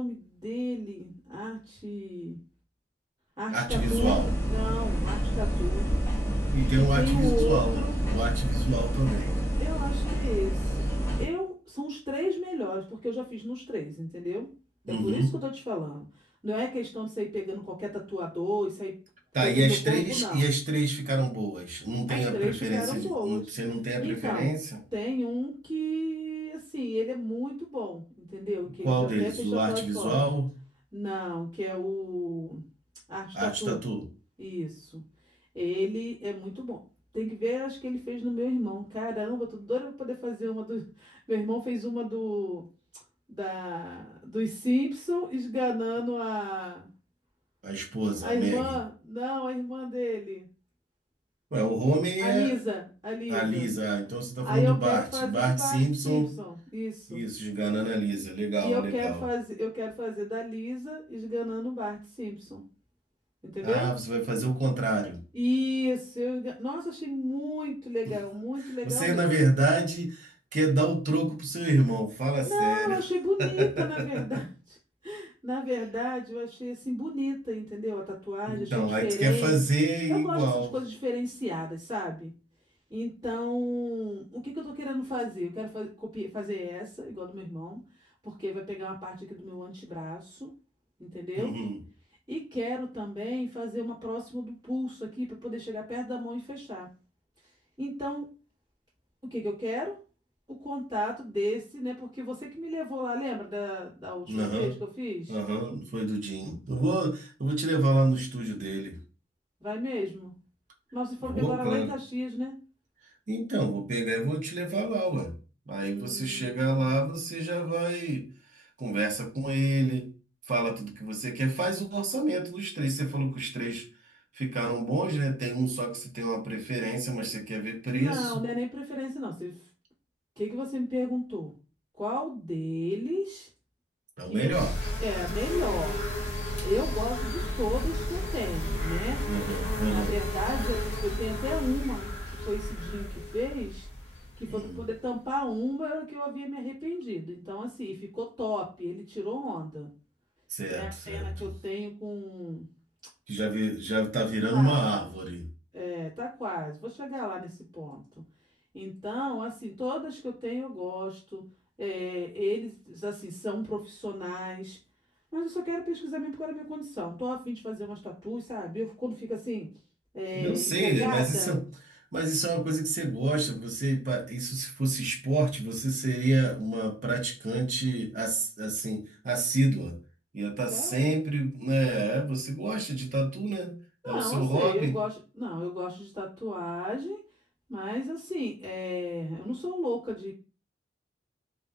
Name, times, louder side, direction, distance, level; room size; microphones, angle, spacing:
voice 1, 0.0-2.4 3.4-4.2 4.5-5.9 6.8-8.0 9.6-10.8 11.2-14.5 14.9-16.1 16.4-19.0 19.4-20.4 22.1-23.5 24.0-24.5 24.9-30.2 30.9-32.6 33.1-33.8 34.4-35.0 35.5-36.8 37.1-42.6 43.3-46.9 48.2-50.4 52.2-53.7 54.4-57.2 58.6-62.6 63.5-63.9 65.3-69.5 72.4-74.8 75.0-79.6 80.1-82.3 82.9-87.8 88.2-90.5 91.0-91.5 92.3-96.9 97.8-98.3 99.3-100.0 100.6-105.3 109.6-110.3 110.9-112.5 115.8-116.8 127.9-129.6 130.4-131.5 132.0-133.5 134.2-134.5 135.0-136.0 136.6-139.2 139.9-142.1 142.4-143.9 144.4-149.9 150.7-152.7 154.5-154.7 155.0-155.1 155.7-158.0 158.7-161.4 161.8-164.8 165.3-169.7 170.1-171.5 180.7-180.9 184.0-187.2 187.7-190.3, left 1 dB, 25° right, 1.3 m, -33 dB
voice 2, 3.5-4.3 6.5-9.4 14.9-15.3 19.3-24.6 28.8-30.5 33.3-34.0 47.6-48.7 51.5-52.5 53.3-56.3 57.1-59.2 63.6-65.2 68.1-68.2 68.8-73.0 73.4-74.4 78.5-80.7 91.4-91.8 104.3-104.7 105.3-109.0 111.3-111.9 113.3-115.3 115.7-118.2 118.8-120.1 120.5-123.8 124.4-128.4 134.2-134.7 139.3-140.1 144.5-144.8 150.5-151.5 153.3-155.5 170.3-171.6 172.1-179.9 180.3-183.8 184.1-184.9, right 2 dB, 45° right, 0.6 m, -28 dB
Kitchen ambience, 3.7-11.2, equal, 15° left, 0.5 m, -27 dB
sound 1, 134.5-145.1, left 1 dB, 40° left, 0.8 m, -32 dB
2.5 x 2.4 x 2.3 m
head